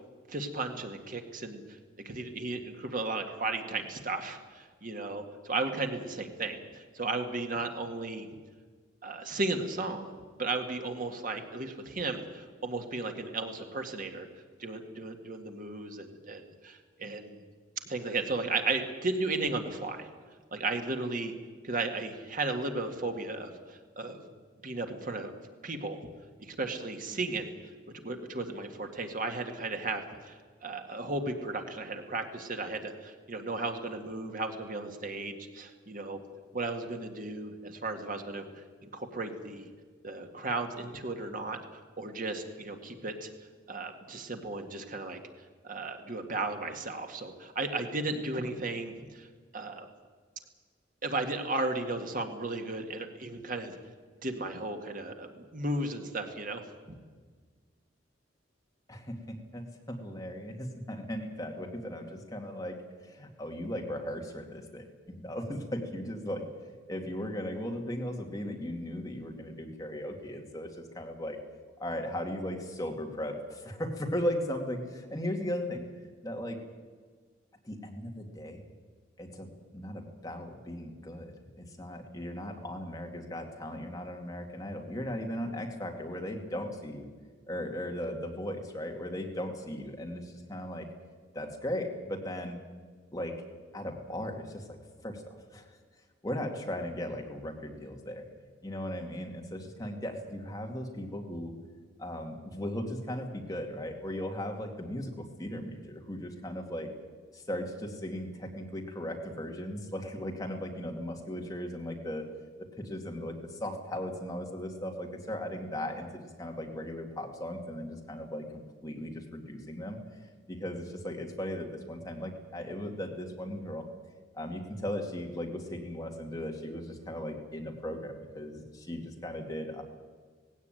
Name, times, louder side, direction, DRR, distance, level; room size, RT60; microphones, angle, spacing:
voice 1, 0.3-1.8 2.0-8.3 9.0-10.1 10.4-14.3 14.6-17.4 17.9-20.1 20.5-21.3 21.6-24.2 24.6-25.3 25.6-26.0 26.4-27.5 27.9-36.2 36.5-39.7 40.0-41.6 42.0-43.3 43.7-45.2 45.6-49.3 49.5-49.9 51.0-53.8 54.2-56.6, right 3 dB, 45° right, 5 dB, 2.0 m, -35 dB
voice 2, 58.9-66.5 66.9-71.4 71.8-75.8 76.2-76.6 77.6-78.6 79.2-87.1 87.5-90.9 91.3-92.6 93.1-93.4 93.7-94.6 95.0-95.7 96.2-98.2 98.6-101.5 102.0-106.9 107.3-112.3 112.8-116.1 116.4-120.0 120.5-123.9 124.3-129.8, left 1 dB, 20° left, 2 dB, 2.4 m, -37 dB
18.5 x 17.0 x 9.2 m, 1.5 s
head